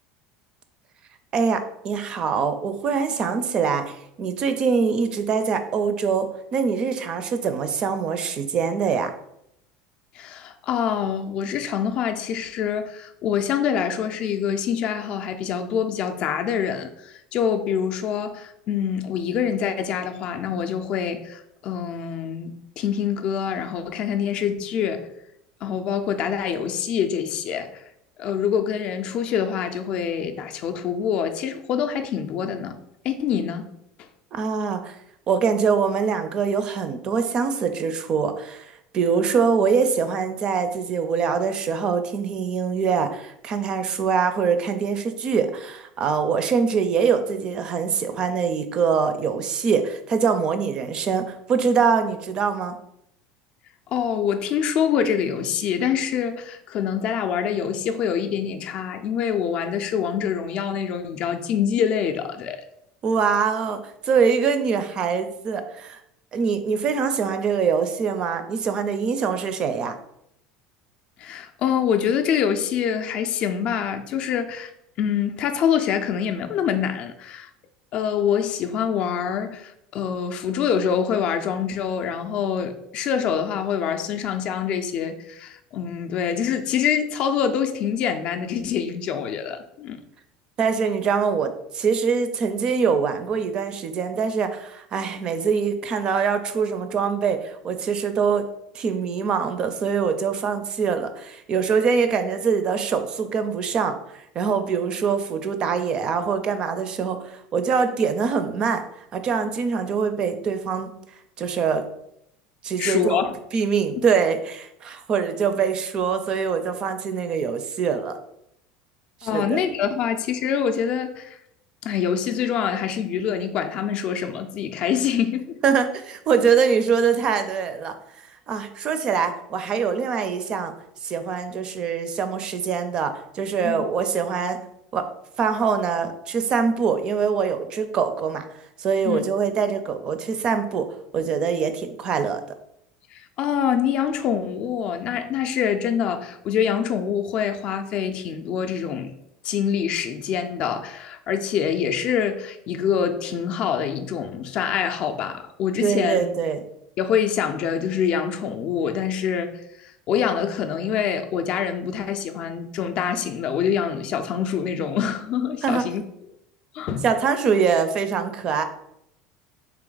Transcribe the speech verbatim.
哎呀，你好！我忽然想起来，你最近一直待在欧洲，那你日常是怎么消磨时间的呀？哦，我日常的话，其实我相对来说是一个兴趣爱好还比较多、比较杂的人。就比如说，嗯，我一个人在家的话，那我就会，嗯，听听歌，然后看看电视剧，然后包括打打游戏这些。呃，如果跟人出去的话，就会打球、徒步，其实活动还挺多的呢。哎，你呢？啊，我感觉我们两个有很多相似之处，比如说，我也喜欢在自己无聊的时候听听音乐、看看书啊，或者看电视剧。呃，我甚至也有自己很喜欢的一个游戏，它叫《模拟人生》，不知道你知道吗？哦，我听说过这个游戏，但是可能咱俩玩的游戏会有一点点差，因为我玩的是王者荣耀那种，你知道竞技类的，对。哇哦，作为一个女孩子，你你非常喜欢这个游戏吗？你喜欢的英雄是谁呀？嗯，我觉得这个游戏还行吧，就是，嗯，它操作起来可能也没有那么难。呃，我喜欢玩儿，呃，辅助有时候会玩庄周，然后射手的话会玩孙尚香这些。嗯，对，就是其实操作都挺简单的这些英雄，我觉得。但是你知道吗？我其实曾经有玩过一段时间，但是，哎，每次一看到要出什么装备，我其实都挺迷茫的，所以我就放弃了。有时候间也感觉自己的手速跟不上，然后比如说辅助打野啊或者干嘛的时候，我就要点的很慢啊，这样经常就会被对方就是直接就说。毙命，对，或者就被说，所以我就放弃那个游戏了。是哦，的。那个的话，其实我觉得，哎，游戏最重要的还是娱乐，你管他们说什么，自己开心。我觉得你说的太对了啊！说起来，我还有另外一项喜欢，就是消磨时间的，就是我喜欢我饭后呢去散步，因为我有只狗狗嘛，所以我嗯。就会带着狗狗去散步，我觉得也挺快乐的。哦，你养宠物，那那是真的，我觉得养宠物会花费挺多这种精力时间的，而且也是一个挺好的一种算爱好吧。我之对对前对。也会想着就是养宠物，但是我养的可能因为我家人不太喜欢这种大型的，我就养小仓鼠那种小型。小仓鼠也非常可爱。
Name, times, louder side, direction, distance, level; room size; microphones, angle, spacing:
voice 1, 1.3-9.1 34.3-35.0 35.3-52.8 63.0-66.0 66.3-70.0 90.6-98.4 98.7-108.8 109.1-110.9 111.4-111.8 112.6-113.2 113.5-118.2 119.2-119.6 125.6-127.9 128.5-130.7 131.0-134.6 134.9-135.1 135.4-138.5 138.8-140.9 141.1-142.4 155.8-156.6 165.6-165.8 167.0-168.6, right 6 dB, 35° right, 0.4 m, -23 dB
voice 2, 10.1-25.0 25.6-27.8 28.2-32.8 33.0-33.7 53.9-62.6 71.2-74.7 75.0-77.5 77.9-90.0 112.8-113.3 114.0-114.1 119.2-121.4 121.8-125.6 133.6-133.8 139.0-139.2 143.1-149.1 149.4-156.3 157.0-166.0 166.7-167.0, left 8 dB, 45° left, 0.4 m, -25 dB
3.5 x 2.8 x 3.8 m
supercardioid pair, 130°, 2 cm